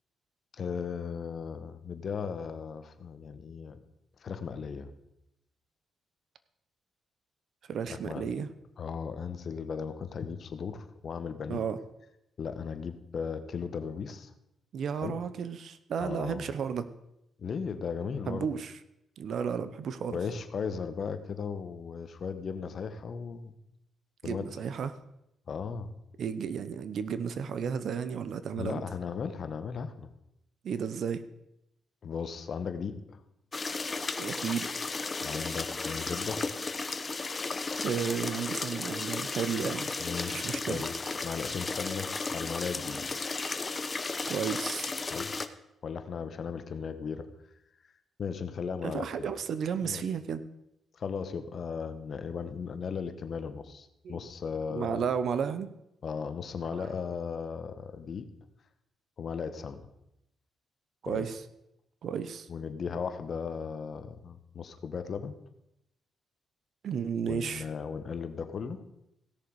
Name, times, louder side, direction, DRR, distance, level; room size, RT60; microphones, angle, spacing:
voice 1, 0.5-3.8 4.2-4.9 7.9-8.3 8.8-11.6 12.4-14.3 15.0-15.2 16.0-16.5 17.4-18.5 20.1-23.5 24.2-24.5 25.5-25.9 28.5-30.1 32.0-33.2 35.2-36.5 40.0-40.9 41.2-43.0 45.1-45.4 45.8-47.3 48.2-49.3 49.8-50.0 50.9-55.0 56.0-58.3 59.2-59.8 61.0-61.2 62.5-65.4 67.3-68.8, left 6 dB, 55° left, 10 dB, 1.1 m, -36 dB
voice 2, 7.7-8.5 11.5-11.8 14.7-16.9 18.3-18.7 19.2-20.2 24.2-25.0 26.2-28.8 30.6-31.2 34.2-34.7 37.8-39.9 40.3-40.8 44.3-44.9 48.8-50.4 54.0-54.2 54.7-55.7 56.6-56.9 61.0-61.4 62.0-62.5 66.8-67.7, right 7 dB, 65° right, 13 dB, 0.8 m, -33 dB
sound 1, 33.5-45.5, left 3 dB, 30° left, 0.8 m, -34 dB
16.5 x 6.7 x 4.8 m, 0.85 s
cardioid pair, 90°, 0 cm